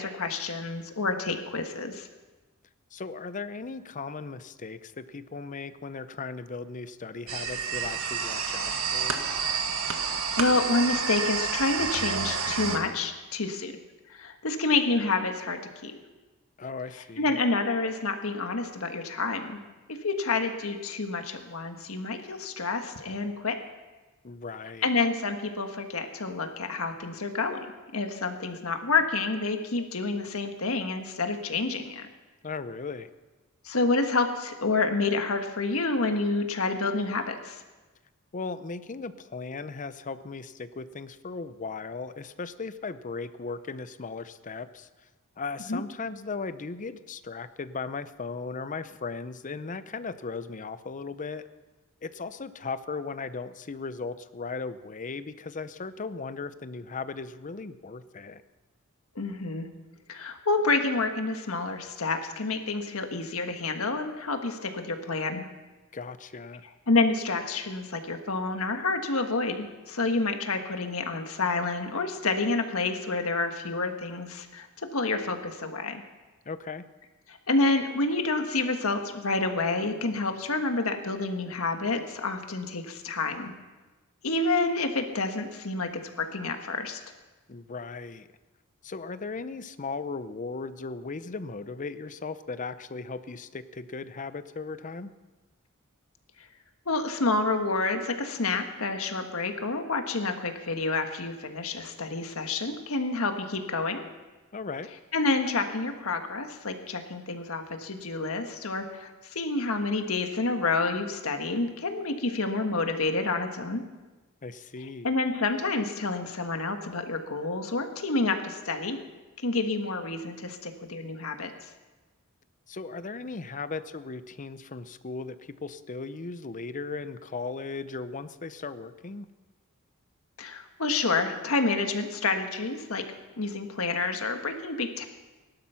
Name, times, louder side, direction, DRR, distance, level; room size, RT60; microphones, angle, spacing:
voice 1, 0.0-2.1 10.4-13.7 14.1-16.0 17.2-19.6 19.9-23.6 24.8-27.7 27.9-32.1 33.6-37.6 45.7-45.8 59.1-59.7 60.1-65.5 66.9-74.7 74.9-76.0 77.3-83.5 84.2-85.9 86.2-87.0 96.9-104.0 105.1-113.8 115.0-119.0 119.4-121.5 130.4-133.0 133.4-135.1, left 3 dB, 80° left, 6 dB, 1.5 m, -28 dB
voice 2, 2.9-9.3 16.6-17.3 24.2-25.0 32.4-33.1 38.3-45.1 45.4-51.4 52.0-58.4 65.9-66.6 76.5-76.8 87.5-88.3 88.8-95.1 104.5-104.9 114.4-115.1 122.7-129.3, left 4 dB, 35° left, 13 dB, 0.6 m, -37 dB
sound 1, 7.3-12.8, right 5 dB, 70° right, 1.6 m, -29 dB
17.5 x 11.5 x 5.7 m, 1.2 s
head